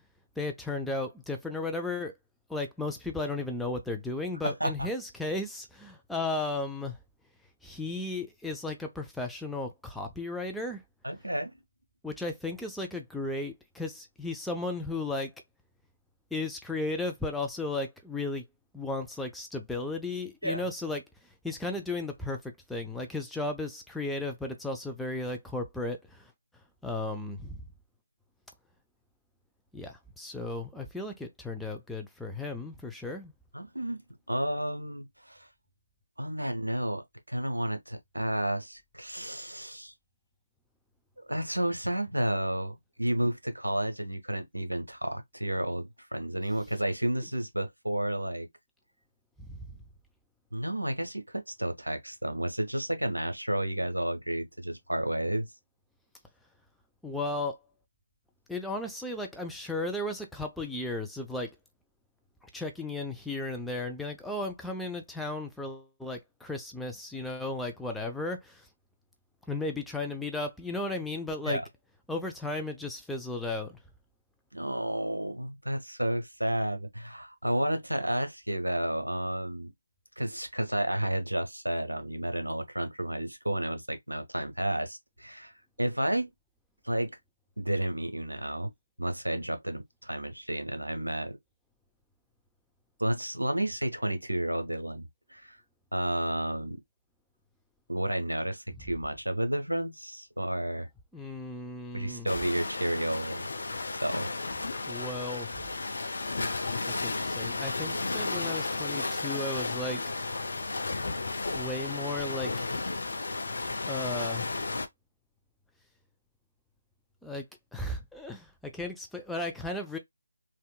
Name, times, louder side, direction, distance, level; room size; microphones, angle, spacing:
voice 1, 0.4-2.1 2.5-7.0 7.6-10.8 12.0-15.3 16.3-18.4 18.7-21.0 21.4-26.3 26.8-27.6 29.7-33.3 47.2-47.3 49.4-49.6 57.0-57.6 58.5-61.5 62.4-68.7 69.5-71.6 72.1-73.8 101.1-102.3 104.9-105.5 107.0-110.0 111.5-112.5 113.9-114.6 117.2-117.5 117.7-120.0, left 2 dB, ahead, 0.5 m, -35 dB
voice 2, 4.4-4.9 11.0-11.6 20.4-20.6 33.5-35.5 36.2-39.9 41.3-48.5 50.5-55.5 71.4-71.6 74.5-79.7 80.2-85.5 85.8-86.3 86.8-87.2 87.6-88.7 89.0-91.4 93.0-95.6 95.9-96.8 97.9-100.9 101.9-103.5 104.0-104.3, right 1 dB, 85° right, 0.9 m, -31 dB
sound 1, 102.3-114.9, left 3 dB, 60° left, 0.6 m, -33 dB
3.4 x 2.8 x 2.2 m
figure-of-eight pair, 150°, 0 cm